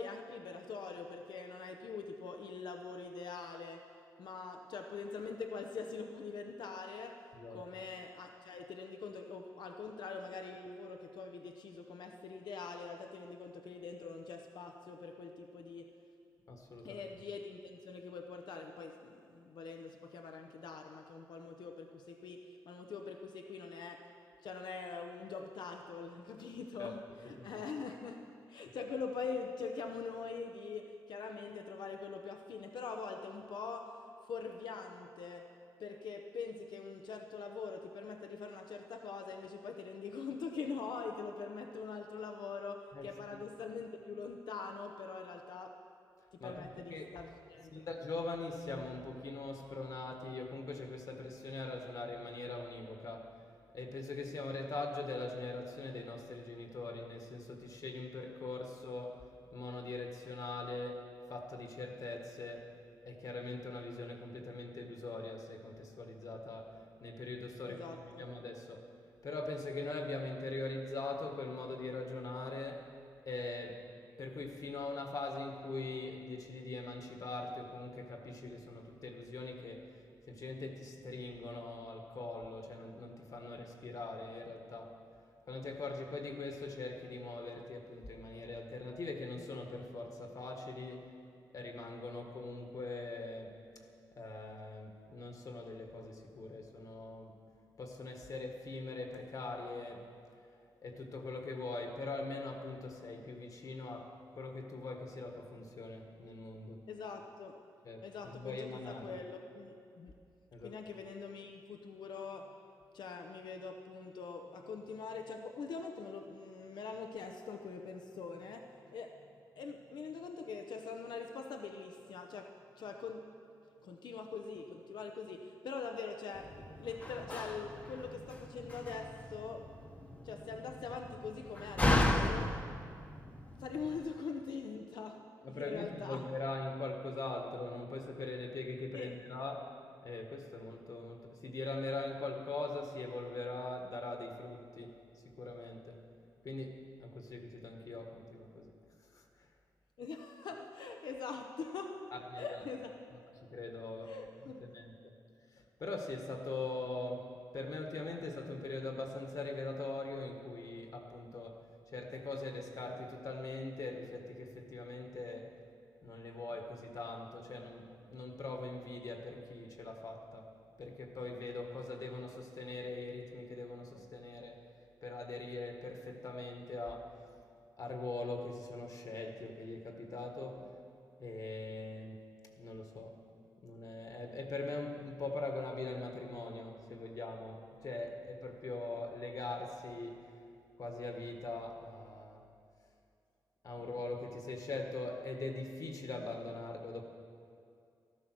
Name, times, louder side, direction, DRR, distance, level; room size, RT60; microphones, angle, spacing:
voice 1, 0.0-3.8 4.2-7.2 7.5-15.9 16.8-24.0 24.4-28.2 28.5-33.9 34.2-35.5 35.8-45.7 46.3-47.9 67.7-68.3 106.9-107.6 108.0-110.1 110.6-112.5 112.9-119.2 119.6-122.5 122.8-123.3 123.8-129.7 130.2-132.6 133.6-136.3 138.9-139.1 150.0-152.1 152.4-152.9 154.1-154.7, left 5 dB, 75° left, 4 dB, 0.8 m, -44 dB
voice 2, 16.5-17.0 26.8-26.9 27.4-27.5 42.9-43.1 46.4-47.2 47.7-53.3 53.7-59.2 59.5-62.7 63.0-68.8 69.2-72.9 73.2-73.8 74.2-79.9 80.3-85.0 85.5-91.1 91.5-93.6 94.1-97.4 97.8-100.1 100.8-106.8 107.8-109.2 110.5-110.8 130.1-130.3 135.4-139.7 140.0-145.0 145.2-146.0 146.4-148.8 149.1-149.3 152.1-152.6 153.4-154.1 154.7-154.9 155.5-165.5 166.0-174.7 175.0-177.1 177.8-180.7 181.2-182.2 182.6-183.2 183.6-190.3 190.8-192.5 193.6-197.0, left 3 dB, 50° left, 4 dB, 1.6 m, -42 dB
Slam, 126.3-134.0, left 1 dB, 20° left, 1.0 m, -36 dB
14.0 x 13.0 x 6.2 m, 2.4 s
wide cardioid pair, 145°, 8 cm